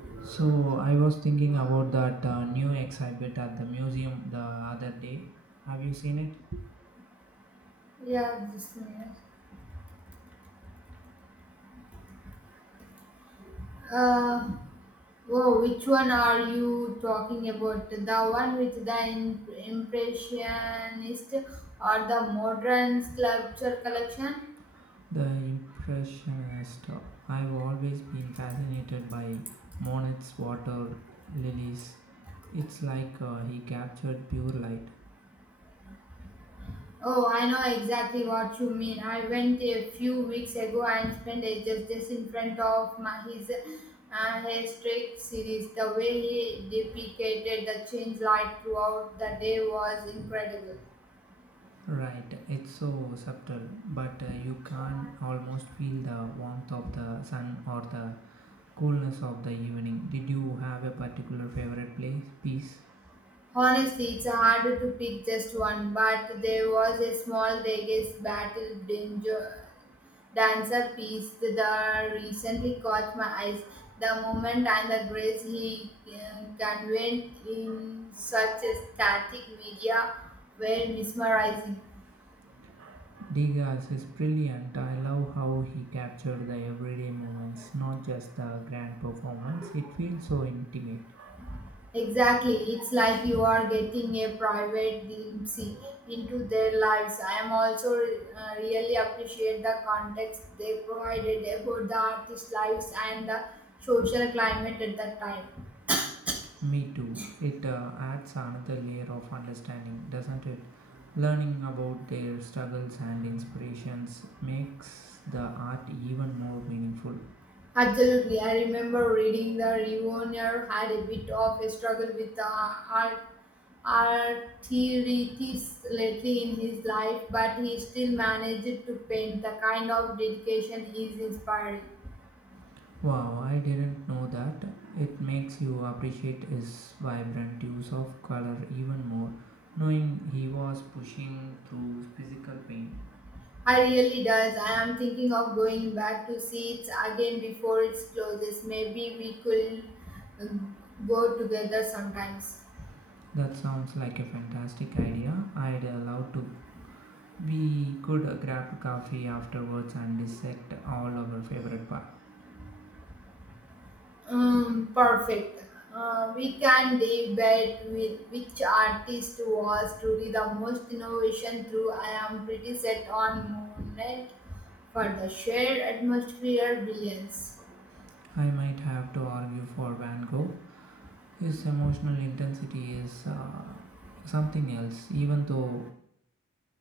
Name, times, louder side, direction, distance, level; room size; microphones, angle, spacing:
voice 1, 0.0-5.3 5.6-6.6 24.8-35.0 51.8-62.9 73.5-74.0 77.7-77.9 82.6-91.7 106.6-117.4 132.7-143.1 152.8-163.0 178.3-185.9, right 3 dB, 70° right, 0.7 m, -33 dB
voice 2, 8.0-9.1 13.8-14.5 15.3-21.4 21.8-24.4 37.0-43.8 44.1-45.0 45.3-50.7 63.5-69.5 70.3-73.5 74.0-75.8 76.1-77.2 77.4-79.2 79.6-80.1 80.6-81.8 91.9-95.7 96.1-100.3 100.6-103.4 103.9-105.4 105.9-106.3 107.2-107.3 117.7-123.1 123.8-124.4 124.7-125.6 125.8-131.8 143.7-149.8 150.4-150.7 151.0-152.4 155.0-155.1 164.3-165.4 165.9-174.2 174.9-177.3 181.8-181.9, right 1 dB, 5° right, 1.5 m, -28 dB
10.0 x 9.0 x 2.6 m
head